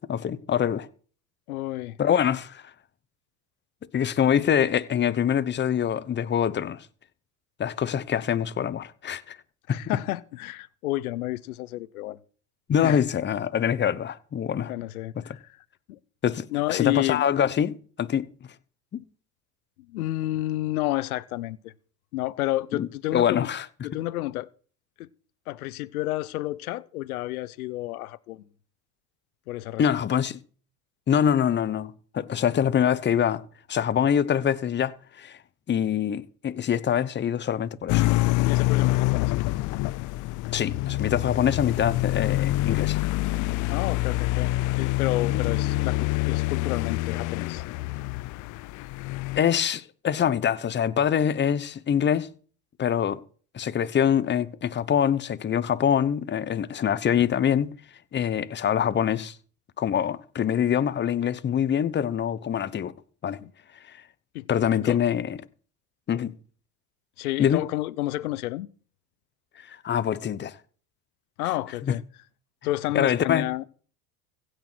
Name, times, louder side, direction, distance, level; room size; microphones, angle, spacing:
voice 1, 0.1-0.9 2.0-2.6 3.9-6.9 7.6-9.4 9.7-9.8 12.7-14.7 15.1-15.2 16.2-18.5 22.7-24.0 29.8-30.4 31.1-33.4 33.7-35.4 35.7-38.1 40.5-43.0 49.4-52.3 52.8-53.2 53.5-57.7 58.1-59.4 59.8-62.9 63.2-63.4 64.5-65.4 66.1-66.3 67.4-67.6 69.6-70.6 71.9-72.0 72.9-73.5, left 9 dB, 25° left, 0.9 m, -25 dB
voice 2, 1.5-2.0 9.7-12.2 12.8-13.0 14.7-15.6 15.9-16.0 16.5-17.2 19.9-21.7 22.1-23.5 23.8-24.5 25.0-25.1 25.5-28.4 29.5-29.8 38.4-39.3 43.7-47.6 63.4-63.5 64.3-65.0 67.2-68.7 71.4-72.0 72.6-73.6, left 17 dB, 85° left, 0.7 m, -30 dB
sound 1, 37.9-49.4, left 18 dB, 45° left, 0.5 m, -26 dB
16.0 x 6.6 x 6.1 m
supercardioid pair, 100°, 42 cm